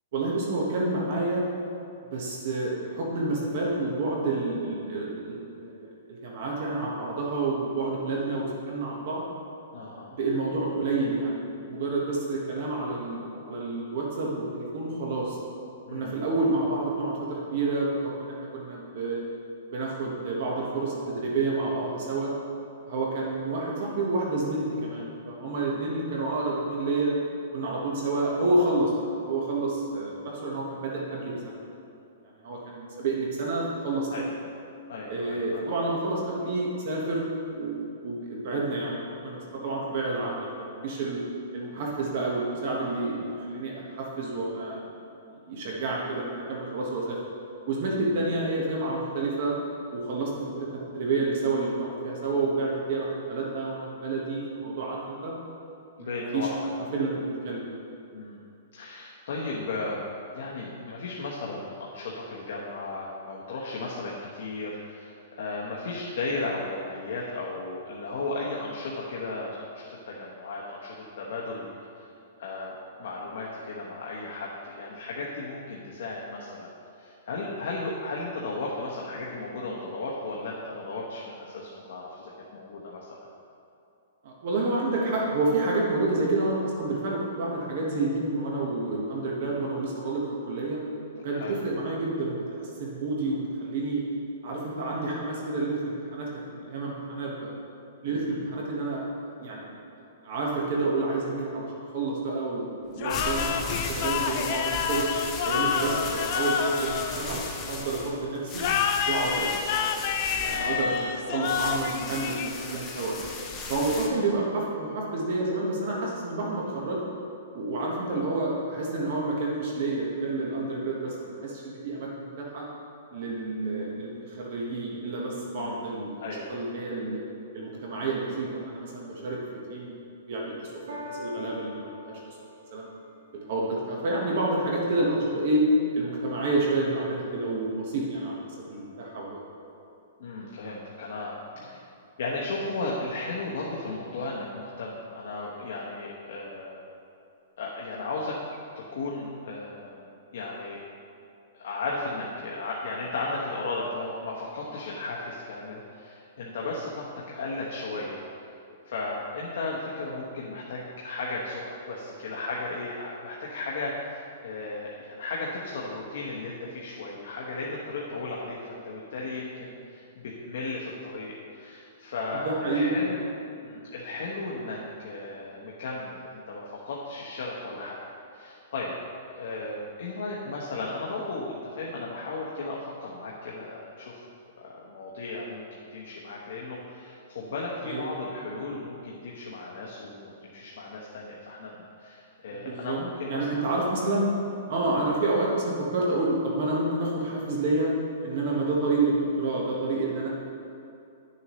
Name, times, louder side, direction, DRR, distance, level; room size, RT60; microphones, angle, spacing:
voice 1, 0.1-1.4 2.1-9.2 10.1-15.4 15.9-19.2 19.7-22.3 22.9-27.1 27.5-31.6 32.4-34.2 35.1-39.0 39.2-41.2 41.5-44.8 45.3-47.2 47.7-49.5 49.9-50.7 50.9-55.3 56.0-56.5 56.9-57.6 84.2-90.8 91.2-94.0 94.4-97.5 98.0-99.1 99.4-99.6 100.2-105.1 105.4-108.7 109.1-109.9 110.3-113.1 113.7-117.0 117.5-122.6 123.1-126.1 126.5-127.2 127.5-129.4 129.7-130.0 130.3-132.2 132.7-132.9 133.5-135.6 135.9-139.4 172.4-173.2 187.8-188.1 192.5-193.0 193.3-194.3 194.7-197.9 198.2-200.3, right 2 dB, 45° right, -3 dB, 1.4 m, -29 dB
voice 2, 9.7-10.1 15.9-16.2 34.1-34.2 34.9-35.6 48.1-48.2 56.0-56.9 58.1-58.4 58.7-71.7 71.9-72.1 72.4-76.7 77.0-83.2 91.3-91.6 98.1-98.4 109.2-109.4 125.5-126.0 126.2-126.4 140.2-141.8 142.2-146.9 147.6-148.4 148.7-150.1 150.3-150.8 151.6-158.5 158.8-173.2 173.6-178.0 178.3-178.9 179.3-184.2 184.6-193.7 194.7-194.9, left 3 dB, 65° left, -4 dB, 1.1 m, -35 dB
sound 1, 102.9-114.1, left 3 dB, 15° left, 0.8 m, -37 dB
sound 2, 103.0-107.8 108.5-113.0, left 7 dB, 35° left, 0.5 m, -29 dB
Piano, 130.9-137.5 138.3-138.4, left 1 dB, 75° right, 2.1 m, -46 dB
11.0 x 7.0 x 3.2 m, 2.6 s
hypercardioid pair, 175°, 0 cm